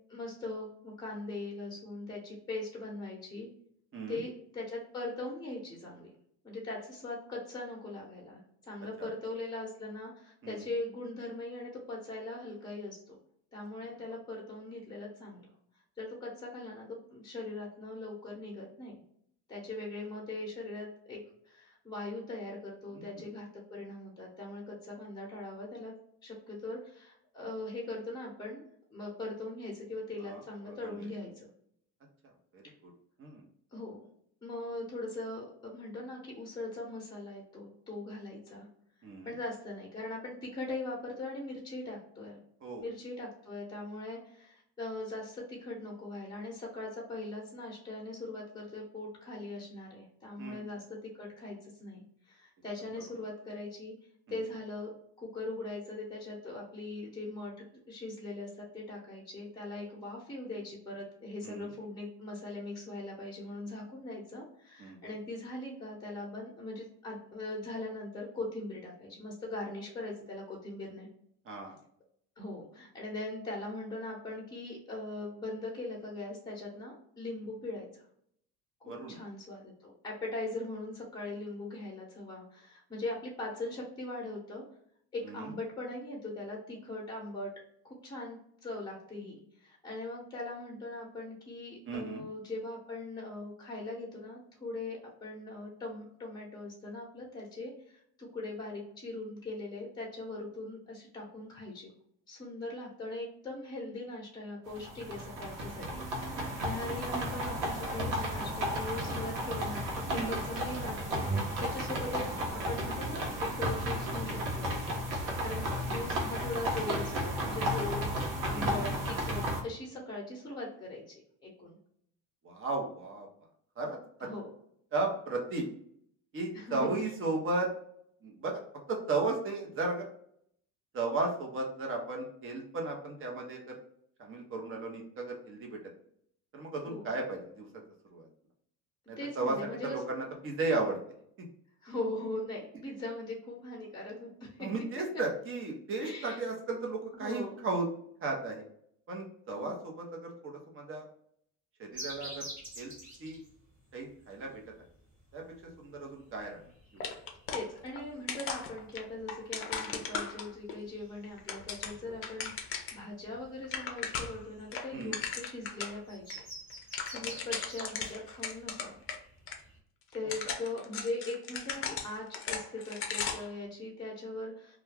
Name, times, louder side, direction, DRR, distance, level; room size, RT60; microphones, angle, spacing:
voice 1, 0.1-3.5 4.1-6.1 6.4-13.2 13.5-15.4 16.0-19.0 19.5-21.2 21.4-25.9 26.2-28.6 28.9-31.5 33.7-34.1 34.4-38.7 39.2-42.4 42.8-53.9 54.3-57.5 57.9-71.1 72.4-78.0 79.1-84.6 85.1-87.5 87.8-101.9 102.3-118.1 118.4-121.8 124.2-124.5 126.5-127.1 136.9-137.1 139.2-140.0 141.8-144.7 146.0-146.4 147.1-147.6 149.5-149.8 157.5-166.4 167.1-169.0 170.1-174.8, left 2 dB, 10° left, -3 dB, 0.9 m, -40 dB
voice 2, 22.9-23.3 30.2-30.4 30.7-31.1 32.5-32.9 33.2-33.4 39.0-39.3 42.6-42.9 50.4-50.6 54.3-54.4 61.4-61.7 64.8-65.1 71.5-71.7 78.8-79.2 85.3-85.5 91.9-92.2 106.8-106.9 110.1-110.3 118.5-118.9 122.4-123.3 123.8-124.3 124.9-125.7 126.3-127.7 128.2-128.6 128.9-130.1 130.9-133.7 134.2-135.8 136.5-137.7 138.1-138.3 139.1-139.6 139.8-141.0 144.6-147.9 148.2-148.6 149.1-151.1 151.8-152.5 152.8-152.9 153.2-153.4 153.9-154.6 155.3-155.4 155.8-157.0 164.9-165.2 167.3-167.4, right 3 dB, 40° right, 1 dB, 0.9 m, -35 dB
sound 1, 104.7-119.6, equal, 70° right, 0.9 m, -33 dB
sound 2, 151.9-169.8, right 1 dB, 25° right, 1.2 m, -49 dB
sound 3, 157.0-158.0 158.3-160.8 161.2-163.0 163.4-163.5 163.6-164.4 164.7-166.0 166.3-166.4 166.7-169.2 169.5-169.6 170.1-173.5, left 6 dB, 45° left, 0.5 m, -37 dB
2.4 x 2.2 x 3.3 m, 0.67 s
cardioid pair, 115°, 32 cm